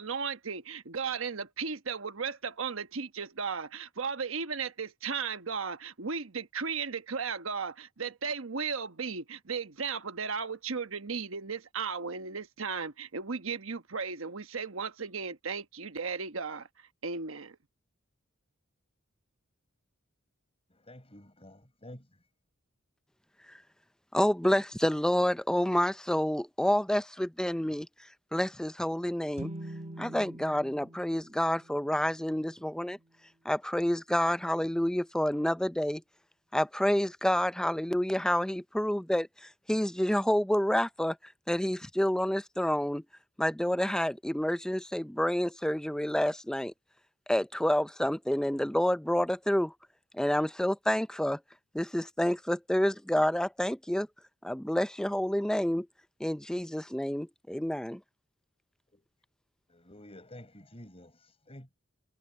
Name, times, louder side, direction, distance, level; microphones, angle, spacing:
voice 1, 0.0-17.6, right 5 dB, 75° right, 1.2 m, -35 dB
voice 2, 20.7-22.3 58.9-59.0 59.7-61.7, left 1 dB, 30° left, 8.0 m, -50 dB
voice 3, 24.1-27.9 28.3-29.5 30.0-33.0 33.4-36.0 36.5-41.2 41.5-43.0 43.4-46.7 47.3-49.7 50.1-51.4 51.7-54.1 54.4-55.9 56.2-58.0, equal, 5° left, 0.5 m, -28 dB
sound 1, 29.4-32.9, right 1 dB, 30° right, 1.3 m, -45 dB
head